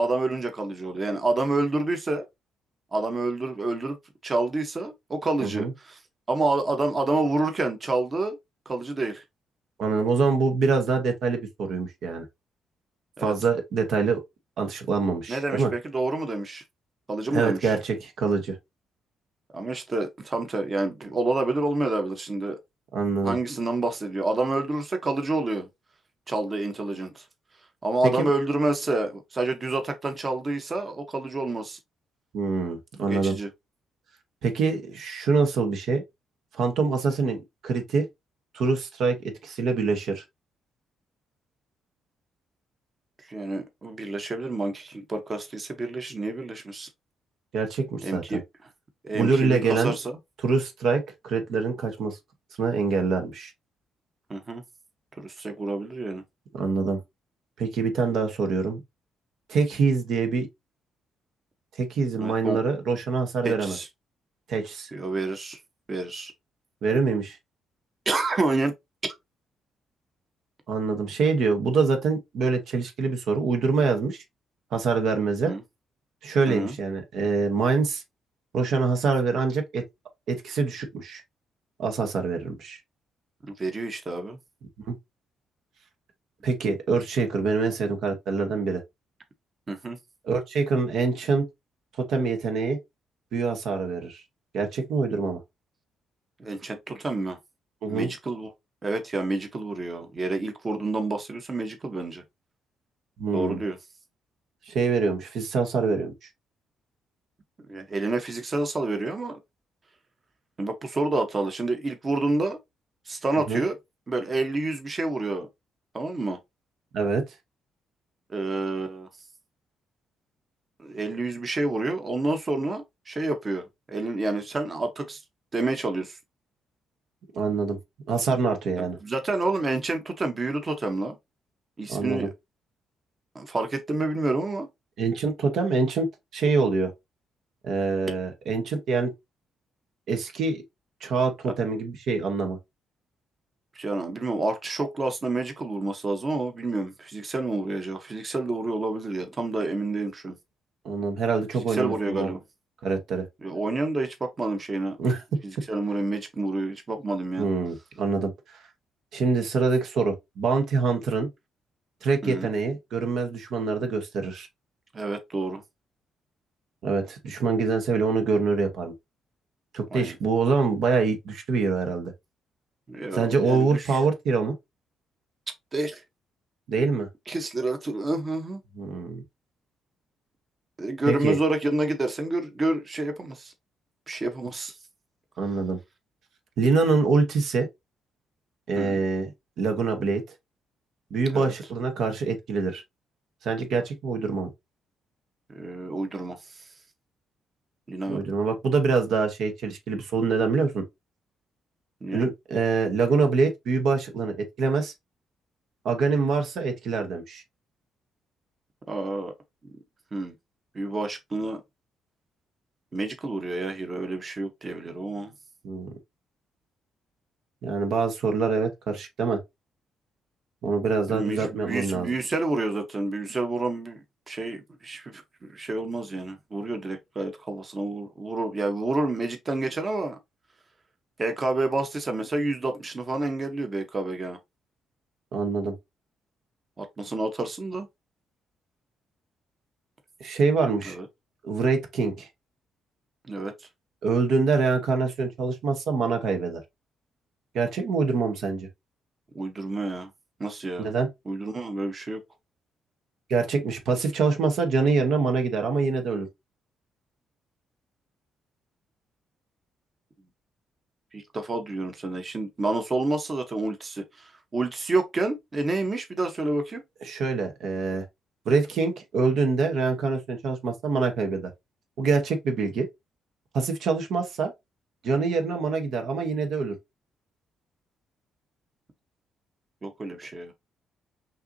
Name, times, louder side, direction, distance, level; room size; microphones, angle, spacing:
voice 1, 0.0-2.3 2.9-4.0 4.2-6.0 6.3-8.4 8.7-9.2 13.2-13.3 15.3-16.6 17.1-17.8 19.5-22.6 23.2-25.7 26.3-27.2 27.8-31.8 33.1-33.5 43.3-46.9 48.0-48.4 49.0-50.2 54.3-54.6 55.2-56.2 62.2-62.6 63.4-63.9 64.9-65.6 65.9-66.3 68.1-68.7 69.0-69.1 75.5-75.6 76.5-76.7 83.5-84.4 89.7-90.0 96.4-97.4 97.9-98.5 98.8-102.2 103.3-103.8 107.7-109.4 110.6-112.6 113.1-113.8 114.1-115.5 115.9-116.4 118.3-119.1 120.8-125.2 125.5-126.2 128.8-131.2 131.8-132.3 133.3-134.7 143.7-150.4 151.7-152.4 153.4-155.0 155.4-157.5 162.2-162.5 164.9-165.6 169.9-170.2 172.9-174.0 175.7-176.0 177.3-178.6 180.8-183.5 184.1-184.7 188.8-189.0 191.3-191.5 195.5-196.6 197.9-198.2 202.0-202.3 208.9-209.3 210.1-210.3 210.7-211.6 212.9-215.3 221.1-225.2 225.5-230.2 231.2-234.4 236.8-237.9 240.8-241.0 243.3-243.5 249.3-250.1 250.4-250.9 251.3-252.2 261.1-266.8 279.8-280.5, right 2 dB, 35° right, 0.9 m, -28 dB
voice 2, 5.4-5.7 9.8-12.3 13.2-14.2 14.6-15.7 17.3-18.6 22.9-23.4 28.2-28.3 32.3-33.4 34.4-36.0 36.6-37.4 37.6-38.1 38.5-40.2 47.5-48.4 49.1-50.0 50.4-52.2 52.6-53.5 56.5-57.0 57.6-58.8 59.5-60.5 61.8-63.8 64.5-64.9 66.8-67.4 70.7-74.2 74.7-75.5 76.2-78.0 78.5-79.8 80.3-81.2 81.8-82.8 84.9-85.0 86.4-88.8 90.2-91.4 92.0-92.8 93.3-94.2 94.5-95.4 97.8-98.1 103.2-103.6 104.7-106.1 113.5-113.6 116.9-117.2 127.3-127.8 128.1-129.0 131.9-132.3 135.0-136.1 136.3-136.9 137.6-139.1 140.1-140.6 141.0-142.6 150.8-152.3 152.8-153.2 155.0-155.2 157.4-158.3 159.1-161.3 162.0-164.5 166.8-168.9 169.7-172.1 173.1-174.5 176.7-177.1 178.8-179.2 181.1-181.4 185.4-185.8 186.6-187.7 188.7-189.3 189.6-190.2 191.1-192.8 193.4-194.5 198.1-200.8 202.1-204.9 205.8-207.4 215.6-215.9 217.6-219.4 220.6-222.1 235.3-235.7 240.2-241.0 241.4-242.3 244.0-246.6 247.5-248.7 250.8-251.1 253.3-256.3 267.0-268.0 268.5-271.5 272.0-272.9 273.5-274.5 275.0-276.7, right 4 dB, 70° right, 0.9 m, -25 dB
5.5 x 2.7 x 2.6 m
cardioid pair, 90°, 0 cm